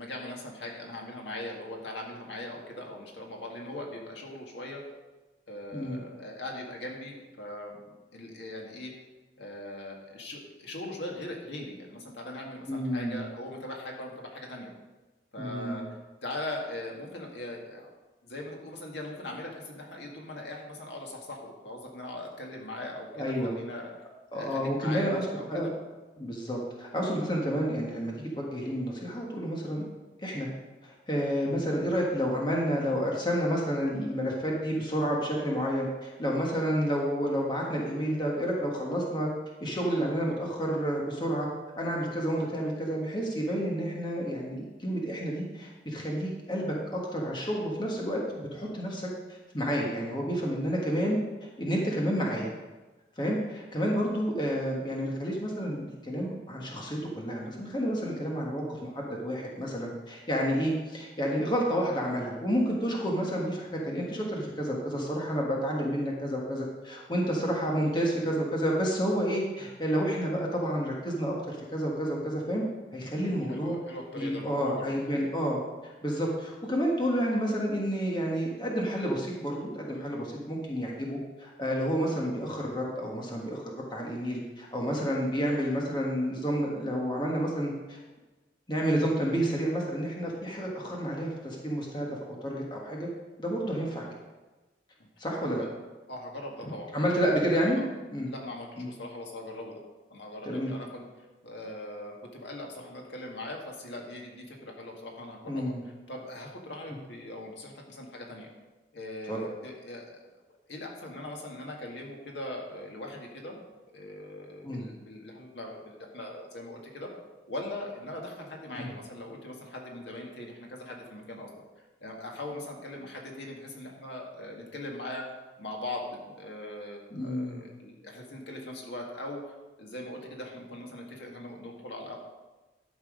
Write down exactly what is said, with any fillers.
باجي أعمل مثلًا حاجة أنا هاعملها معايا، اللي هو تعالَ اعملها معايا أو كده أو نشتغل مع بعض، لإن هو بيبقى شغله شوية إمم. آآ قاعد يبقى جنبي ف ال يعني إيه، آآ ش شغله شوية غير غيري، يعني مثلًا تعالَ نعمل مثلًا حاجة، إمم. هو متابع حاجة وأنا متابع حاجة تانية، إمم. فتعالَ آآ ممكن آآ زي ما بتقول مثلًا دي أنا ممكن أعملها بحيث إن إحنا إيه، طول ما أنا قاعد مثلًا أقعد أصحصحه، قصدك إن أنا أقعد أتكلم معاه أو كده، أيوه. خلّينا آآ آه، خلّيك وكمان معايا أقصد مثلًا أو أ كده. بالضبط، أقصد مثلًا كمان يعني لمّا تيجي توجّه ليه النصيحة تقول له مثلًا إحنا آآ مثلًا إيه رأيك لو عملنا لو أرسلنا مثلًا الملفات دي بسرعة بشكل معيّن، لو مثلًا لو لو بعتنا الإيميل ده، إيه رأيك لو خلّصنا الشغل اللي عندنا متأخّر بسرعة، أنا أعمل كذا وأنت تعمل كذا، بحيث يبيّن إن إحنا يعني كلمة إحنا دي بتخلّيك قلبك أكتر على الشغل، وفي نفس الوقت بتحُط نفسك معايا، يعني هو بيفهم إن أنا كمان إن أنت كمان معايا. فاهم؟ كمان برضه آآ يعني ما تخلّيش مثلًا الكلام عن شخصيته كلّها مثلًا، خلّي مثلًا الكلام عن موقف محدد واحد مثلًا، يعني إيه، يعني غلطة واحدة عملها وممكن تشكر مثلًا دي في حاجة تانية، أنت شاطر في كذا وكذا، الصراحة أنا باتعلّم منّك كذا وكذا، وأنت الصراحة ممتاز في كذا وكذا، بس هو إيه، لو إحنا بقى طبعًا ركّزنا أكتر في كذا وكذا وكذا فاهم؟ هيخلّي الموضوع حلوة حلوة الطريقة دي يبقى آه، ممكن هي أجرّبها. يعني آه، بالضبط. وكمان تقول له يعني مثلًا إن يعني تقدّم حل بسيط برضه، تقدّم حل بسيط ممكن يعجبه آآ لو هو مثلًا بيأخّر الرَد أو مثلًا بيأخّر الرَد على الإيميل أو مثلًا بيعمل مثلًا نظام لو عملنا مثلًا نعمل نظام تنبيه سريع مثلًا إن إحنا في حاجة اتأخّرنا عليها في تسليم مستهدف أو target أو حاجة، ده برضه هينفع جدًا، صح والّا لأ؟ طيب آه، هاجرّب ده طبعًا، عملت ده قبل كده يعني؟ بصراحة إمم، لأ ما عملتوش إمم، بصراحة بس هاجرّبه ده، أنا هاجرّب لإن جميل، أنا كنت آآ كنت مقلّق بصراحة إن أنا أتكلّم معاه، بس لأ دي دي فكرة حلوة بصراحة أنا هاجرّبها. إمم، طَب هاخد رأيك إمم، في أو نصيحتك مثلًا في حاجة تانية، اتفضل. آآ أ أ إيه الأحسن إن أنا مثلًا إن أنا أكلّمه كده آآ لوحدي كده آآ إمم، بال باللي إحنا باللي إحنا زي ما قُلت كده، والّا إن أنا أدخّل حد معايا؟ إمم، مثلًا لو قُلت مثلًا حد من زمايلي تاني، إحنا كذا حد في المكان أصلًا، آآ أحاول مثلًا أتكلّم مع حد تاني بحيث إن إحنا آآ نتكلّم معاه مع بعض ال آآ إمم، ال إحنا الاتنين نتكلّم في نفس الوقت، أو زي ما قُلت كده إحنا ممكن مثلًا نتفق إن إحنا ندخل على القهوة.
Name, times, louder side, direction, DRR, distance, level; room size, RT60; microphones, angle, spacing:
voice 1, 0.0-4.8 5.5-7.8 8.1-8.9 9.4-14.7 15.3-17.9 18.2-23.9 24.3-25.7 73.5-75.0 95.0-95.1 95.4-95.7 96.1-96.9 97.5-97.9 98.3-99.8 100.1-108.5 108.9-110.2 110.7-113.6 113.9-117.1 117.5-121.5 122.0-125.2 125.6-132.1, left 1 dB, 75° left, 0 dB, 1.9 m, -40 dB
voice 2, 12.7-13.2 15.4-15.8 23.1-23.5 24.3-25.7 26.2-29.8 30.2-30.5 30.8-39.3 39.6-41.5 41.7-51.2 51.6-52.5 53.2-72.6 72.9-73.8 74.1-88.0 88.7-92.2 92.4-93.1 93.4-94.1 95.2-95.6 96.9-97.8 98.1-98.3 98.8-98.9 100.4-100.7 105.5-105.8 109.3-109.4 114.6-114.8 118.8-118.9 127.1-127.6, equal, 25° left, -2 dB, 1.5 m, -30 dB
12.0 x 6.1 x 5.1 m, 1.2 s
head